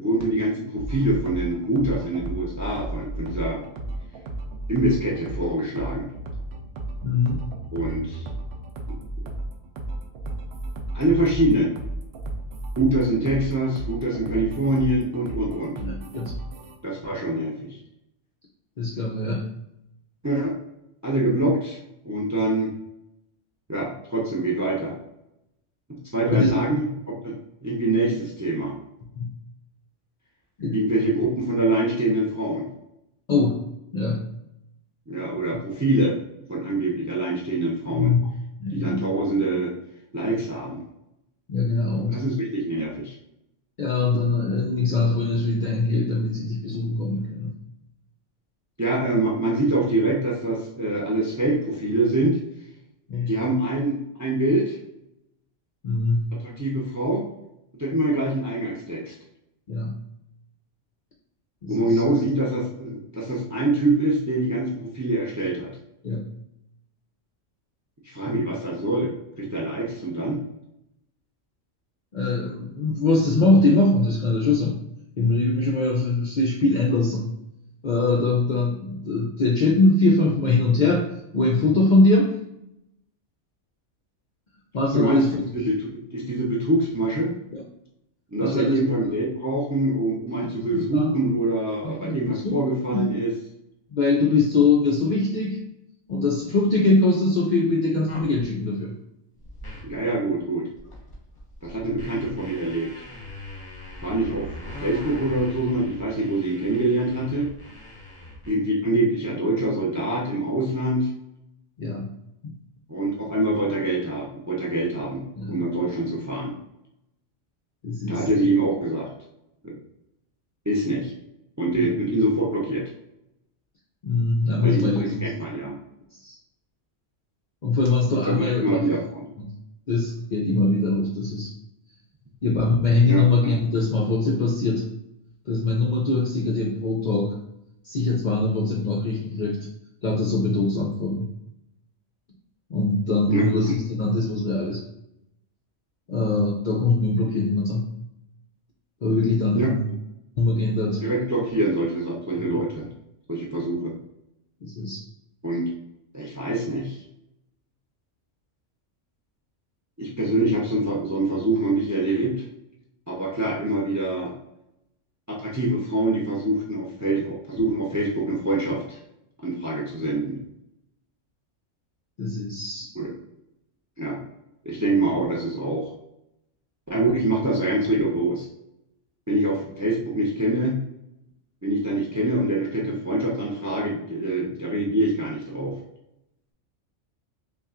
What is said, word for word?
wurden mir die ganzen Profile von den Mutters in den U S A, von, von dieser Imbisskette vorgeschlagen. Mhm. Und alle verschiedene. Hooters in Texas, Hooters in Kalifornien und, und, und. Ja, das war schon nervig. Das gab ja. Ja, alle geblockt und dann, ja, trotzdem geht weiter. Zwei, drei Tagen kommt irgendwie nächstes Thema. Irgendwelche Gruppen von alleinstehenden Frauen. Oh, ja. Ja, oder Profile von angeblich alleinstehenden Frauen, die dann tausende Likes haben. Ja, genau. Das ist richtig nervig. Ja, und dann äh, nichts anderes wollen als mit dein Geld, damit sie dich besuchen kommen können. Ja, äh, man sieht auch direkt, dass das äh, alles Fake-Profile sind. Mhm. Die haben ein, ein Bild, mhm. attraktive Frau, und dann immer den gleichen Eingangstext. Ja. Wo man genau sieht, dass das, dass das ein Typ ist, der die ganzen Profile erstellt hat. Ja. Ich frage mich, was das soll. Kriegt er Likes und dann? Äh, was das macht, die machen das gerade schon so. Ich habe mich schon mal auf das Spiel einlassen. Äh, da, da, die chatten vier, fünf Mal hin und her, wo ein Foto von dir. Was du meinst, ist diese Betrugsmasche? Ja. Und dass wir irgendwann Geld brauchen, um, um einen zu besuchen oder weil irgendwas vorgefallen ist. Weil du bist so, wirst so wichtig und das Flugticket kostet so viel, bitte kannst du mir Geld schicken dafür. Ja, ja, gut, gut. Das hat eine Bekannte von mir erlebt. War nicht auf Facebook oder so, sondern ich weiß nicht, wo sie ihn kennengelernt hatte. Irgendwie angeblicher deutscher Soldat im Ausland. Ja. Und auf einmal wollte er Geld haben, wollte er Geld haben, ja. um nach Deutschland zu fahren. Da hatte sie ihm auch gesagt, ist nicht. Und, den, und ihn sofort blockiert. Mhm, da Weil das kennt man ja. Und vor allem hast du einmal immer wieder von. Das geht immer wieder los. Das ist. Ich habe auch meine Handynummer gegeben, das mir auf WhatsApp passiert. Dass meine Nummer durchsickert, ich habe pro Tag sicher zweihundert WhatsApp-Nachrichten gekriegt, lauter so Betrugsanfragen. Und dann ja. das ist dann das, was real ist. Äh, da kommt mir blockiert man sagen. Da habe ich wirklich dann ja. die Nummer geändert. Direkt blockieren solche, solche Leute, solche Versuche. Das ist. Und ich weiß nicht. Ich persönlich habe so einen, so einen Versuch noch nicht erlebt, aber klar, immer wieder attraktive Frauen, die versuchten auf Facebook, versuchen auf Facebook eine Freundschaftsanfrage zu senden. Das ist... Ja, ich denke mal auch, das ist auch... Ja gut, ich mache das ja ganz rigoros. Wenn ich auf Facebook nicht kenne, wenn ich da nicht kenne und der steht eine Freundschaftsanfrage, da reagiere ich gar nicht drauf.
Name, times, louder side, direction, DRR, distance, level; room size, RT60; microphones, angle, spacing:
voice 1, 0.0-3.6 4.7-6.1 7.7-8.3 10.9-11.8 12.8-15.8 16.8-17.8 20.2-20.5 21.0-21.8 22.0-22.7 23.7-24.9 26.1-26.9 27.2-28.7 30.7-32.7 35.1-36.2 36.5-38.1 38.7-39.7 40.1-40.8 42.1-43.1 48.8-52.4 53.3-54.8 56.4-57.3 57.8-59.1 61.7-65.7 68.0-69.1 69.4-70.4 84.9-85.2 85.5-87.3 88.3-93.3 99.8-100.7 101.6-102.9 104.0-104.5 104.8-107.5 108.5-111.1 112.9-116.5 118.1-119.1 119.6-119.7 120.7-121.1 121.6-122.9 124.6-124.9 125.2-125.7 128.3-129.2 133.1-133.2 143.3-143.4 149.5-149.7 151.0-152.9 153.3-153.9 155.4-155.7 156.1-157.0 160.0-162.4 163.1-164.3 165.3-169.0 169.4-170.4 172.9-173.1 174.0-174.2 174.6-175.9 176.9-178.5 179.3-180.8 181.6-185.8, right 1 dB, 25° right, -2 dB, 0.4 m, -24 dB
sound 1, 0.8-16.8, right 2 dB, 65° right, 0.8 m, -34 dB
voice 2, 7.0-7.4 15.8-16.3 18.8-19.5 26.3-26.5 29.2-29.3 30.6-30.8 33.3-33.6 33.9-34.3 37.9-38.3 38.6-39.1 41.5-42.2 43.8-47.6 53.1-53.3 55.8-56.3 59.7-60.0 61.6-62.0 66.0-66.3 72.1-74.8 75.2-77.3 77.8-82.4 84.7-85.4 87.5-87.6 88.4-88.8 90.7-91.1 91.8-92.6 92.9-93.1 93.9-95.6 96.1-99.0 111.8-112.1 112.4-112.5 115.4-115.6 117.8-118.5 121.8-121.9 124.0-125.2 126.2-126.4 127.6-128.8 129.4-129.5 129.9-131.5 132.4-134.9 135.5-137.4 137.8-139.7 140.0-141.3 142.7-144.8 146.1-147.9 149.0-149.9 150.4-151.0 152.4-152.5 154.6-155.0 172.2-172.9, left 3 dB, 55° left, -1 dB, 0.5 m, -22 dB
sound 2, 98.1-98.4 99.4-100.0 100.4-100.5 100.7-108.5, left 1 dB, 30° left, 0.9 m, -40 dB
5.4 x 2.3 x 2.4 m, 0.83 s
omnidirectional pair, 1.3 m